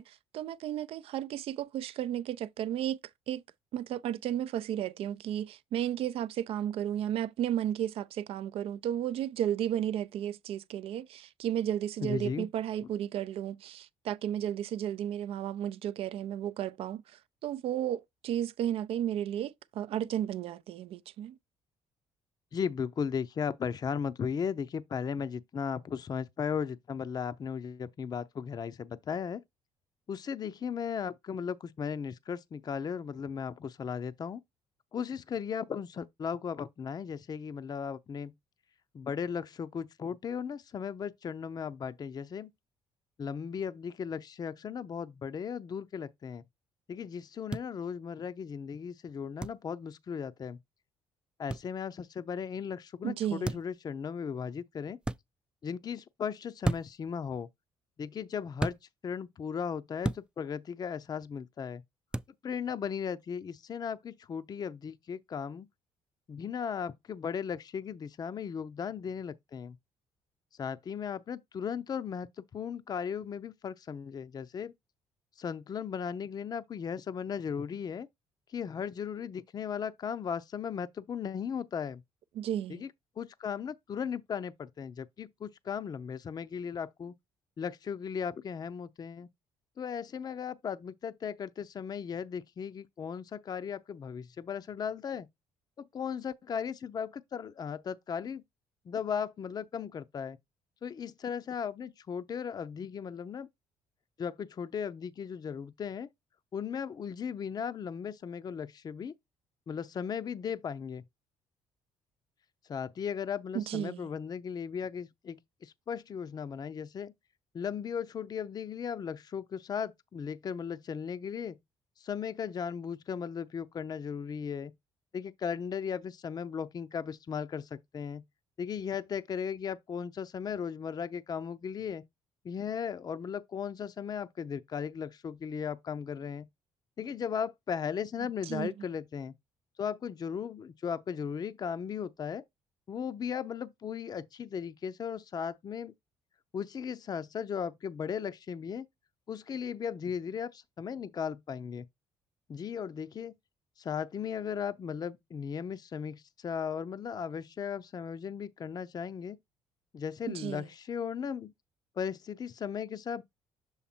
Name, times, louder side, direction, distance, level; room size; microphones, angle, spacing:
voice 1, 0.0-3.0 3.3-3.4 3.7-21.4 53.0-53.6 82.4-82.8 113.5-114.1 138.5-138.7 160.3-160.7, right 11 dB, 65° right, 0.5 m, -33 dB
voice 2, 12.0-12.5 12.8-12.9 22.5-29.4 30.1-34.4 34.9-38.3 38.9-42.5 43.2-46.4 46.9-50.6 51.4-55.0 55.6-57.5 58.0-58.8 59.0-61.8 62.4-65.7 66.3-69.8 70.6-74.7 75.4-78.1 78.5-82.0 82.7-87.1 87.6-89.3 89.8-95.3 95.8-98.4 98.9-100.4 100.8-103.5 104.2-106.1 106.5-109.1 109.7-111.0 112.7-117.1 117.5-121.6 122.0-124.7 125.1-128.2 128.6-132.0 132.4-136.5 137.0-139.3 139.8-142.4 142.9-145.9 146.5-148.9 149.3-151.8 152.5-153.3 153.8-159.4 159.9-161.5 162.0-163.2, left 7 dB, 40° left, 0.5 m, -36 dB
sound 1, 47.5-47.7 49.4-49.6 51.5-51.7 53.4-53.8 55.0-55.2 56.6-57.0 58.6-58.8 60.0-60.3 62.1-62.3, right 2 dB, 10° right, 0.4 m, -32 dB
7.2 x 3.2 x 4.3 m
supercardioid pair, 75°, 10 cm